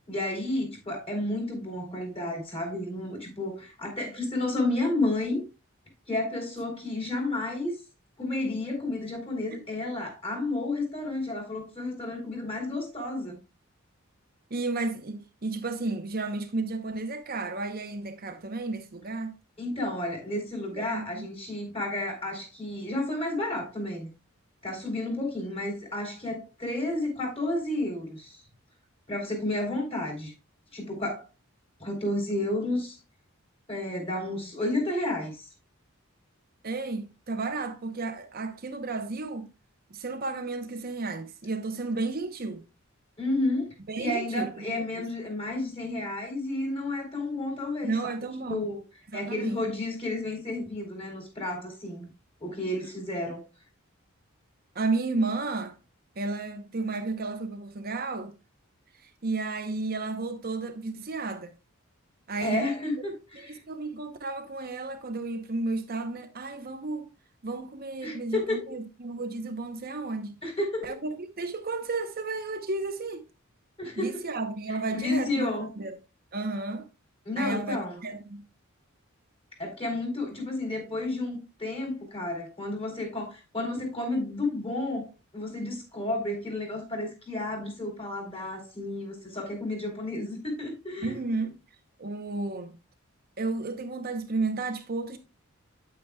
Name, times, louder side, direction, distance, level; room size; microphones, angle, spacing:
voice 1, 0.1-5.5 6.1-7.8 8.2-13.4 19.6-24.1 24.6-28.4 29.1-30.3 30.7-31.3 31.8-33.0 33.7-35.5 43.2-43.7 44.0-48.0 48.5-48.8 49.1-52.1 52.4-53.4 62.4-63.6 68.0-68.8 70.4-71.0 73.8-74.2 74.7-75.7 77.3-78.0 79.6-85.1 85.3-91.2, left 2 dB, 30° left, 3.5 m, -31 dB
voice 2, 14.5-19.3 20.7-21.3 36.6-39.5 39.9-42.6 43.9-44.7 44.9-45.1 47.8-48.6 49.1-49.6 54.7-55.8 56.2-58.3 59.0-61.5 62.3-62.7 63.3-67.1 67.4-70.4 70.8-73.2 74.0-76.0 76.3-76.9 77.4-78.4 91.0-91.6 92.0-92.7 93.4-95.2, right 3 dB, 45° right, 0.9 m, -32 dB
9.1 x 8.8 x 2.3 m
head